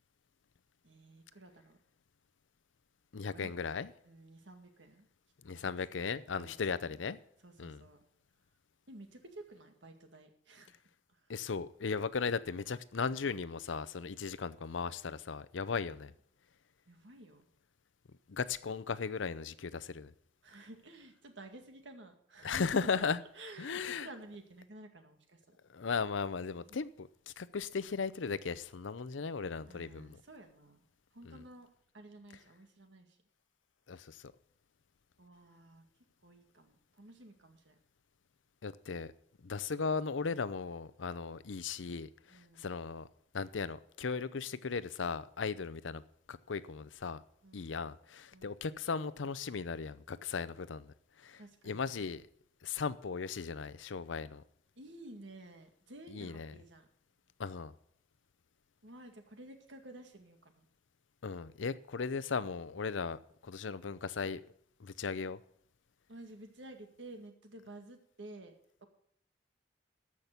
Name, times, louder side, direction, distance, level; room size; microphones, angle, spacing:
voice 1, 0.8-1.8 3.3-3.5 4.0-5.1 5.5-5.7 6.3-7.0 7.4-8.0 8.9-10.7 11.1-11.2 16.9-17.5 20.4-23.1 23.3-25.4 26.7-26.8 29.7-30.8 31.1-31.7 31.9-33.2 35.2-35.9 36.2-37.8 42.3-42.7 47.4-47.8 48.3-48.6 51.4-51.8 54.8-56.9 58.8-60.7 66.1-68.5 68.8-68.9, right 2 dB, 75° right, 2.0 m, -52 dB
voice 2, 3.1-3.9 5.4-7.2 7.6-7.8 11.3-16.1 18.3-20.1 22.4-23.2 23.6-24.1 25.7-30.2 31.3-31.4 33.9-34.2 38.6-39.1 39.4-42.1 42.6-43.1 43.3-46.0 46.3-47.2 47.5-50.9 51.2-52.2 52.6-54.4 56.1-56.5 57.4-57.7 61.2-64.4 64.8-65.4, left 5 dB, 85° left, 0.6 m, -37 dB
14.0 x 6.0 x 8.1 m
head